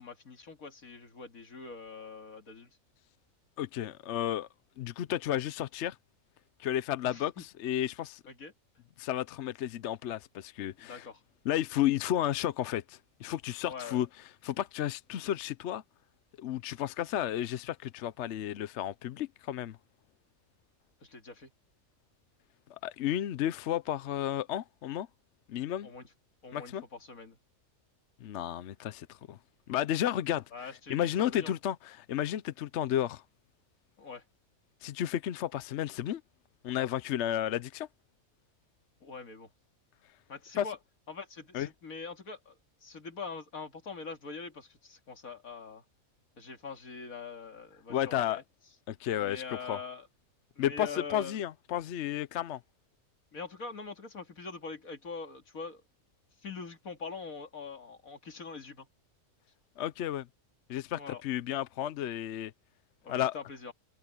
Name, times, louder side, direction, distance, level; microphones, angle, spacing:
voice 1, 0.0-2.8 7.0-7.4 8.3-8.5 10.8-11.2 13.7-14.0 21.0-21.5 25.8-26.1 26.4-27.4 30.5-31.6 34.0-34.2 39.0-39.5 40.3-40.8 41.1-45.8 46.4-48.4 49.2-50.1 50.6-51.4 53.3-55.8 56.4-58.9 60.9-61.2 63.0-63.7, left 4 dB, 80° left, 2.7 m, -43 dB
voice 2, 3.6-4.5 4.8-6.0 6.6-7.3 7.6-8.2 9.0-11.1 11.5-14.1 14.4-15.8 16.4-19.8 22.8-25.1 25.5-25.9 26.5-26.8 28.2-29.4 29.7-30.4 30.9-33.2 34.8-36.2 36.6-37.9 40.6-40.7 41.5-41.7 47.9-48.4 48.9-49.8 50.6-52.6 59.8-60.3 60.7-62.5 63.1-63.4, left 11 dB, 60° left, 0.8 m, -32 dB
omnidirectional pair, 1.5 m